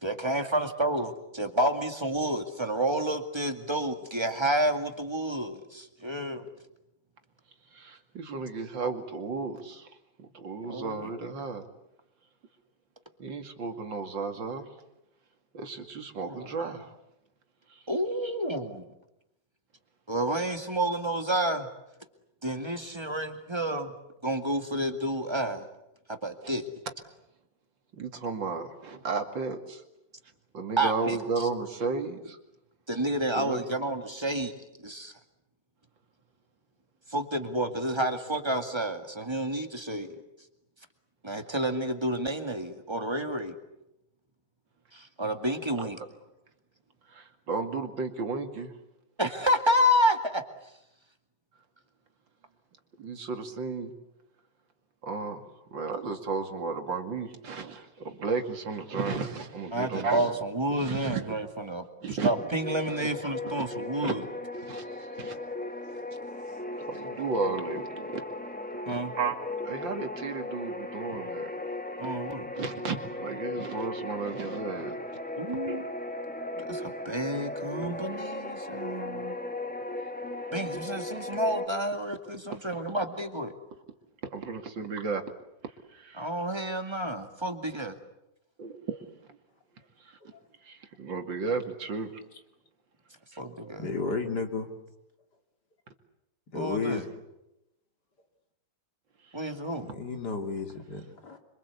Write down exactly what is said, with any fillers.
That came from the store. Just bought me some wood. Finna roll up this dope. Get high with the woods. Yeah. He finna get high with the woods. With the woods already high. You ain't smoking no Zaza. That shit you smoking dry. Ooh. Well, if I ain't smoking no Zaza, then this shit right here gonna go for that dude eye. How about that? You talking about iPads? The nigga I always got on the shades? The nigga that always got on the shades. Fuck that boy, cause it's hot as fuck outside, so he don't need the shades. Now he tell that nigga do the nay-nay, or the ray-ray, or the binky-winky. Don't do the binky-winky. You should have seen, uh, man, I just told somebody to bring me a blackness on the joint. I had to borrow some woods and drink from the, stop pink lemonade from the store, some wood. How you do all that? Huh? Hey, how that titty dude be doing that? Oh, like his worst one I just had. That's a bad combination. Binks, you said send some hoes down here real quick, so I'm trying to get my dick with. I'm finna send Big Guy. Oh, hell nah. Fuck Big Guy. You know Big Guy be true. Fuck Big Guy. They right, nigga. Who is it? Where's who? You know where is it, man.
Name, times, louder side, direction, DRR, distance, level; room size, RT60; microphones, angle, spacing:
voice 1, 0.0-6.5 10.7-11.1 16.2-16.5 17.9-18.9 20.1-21.7 22.4-23.9 24.2-25.7 26.1-26.6 30.8-31.5 32.9-34.5 34.8-35.1 37.1-40.2 41.2-43.6 44.9-46.0 49.2-50.4 59.7-64.2 68.9-69.1 72.0-72.5 75.4-75.9 76.5-79.4 80.5-83.5 86.2-88.0 93.4-93.9 96.5-97.0 99.3-99.9, right 1 dB, 15° right, 6 dB, 2.2 m, -30 dB
voice 2, 7.7-9.9 10.2-11.6 13.2-14.7 15.5-16.9 17.7-17.8 27.9-29.8 30.5-32.4 33.3-33.6 47.1-48.7 53.0-53.9 55.0-55.4 55.7-60.4 60.7-61.2 62.0-62.3 62.9-63.1 63.4-63.7 64.0-64.1 64.6-65.4 66.9-68.2 68.9-69.4 69.6-71.5 72.3-75.0 75.5-76.0 84.2-85.2 85.6-86.3 88.6-89.0 90.0-90.2 90.6-92.2 93.3-93.4, right 4 dB, 85° right, 6 dB, 3.1 m, -34 dB
sound 1, 62.2-81.7, left 2 dB, 5° left, 1.6 m, -37 dB
voice 3, 93.6-94.7 96.5-97.1 99.7-101.4, left 4 dB, 60° left, 5 dB, 3.4 m, -33 dB
27.0 x 25.0 x 8.4 m, 0.87 s
omnidirectional pair, 2.0 m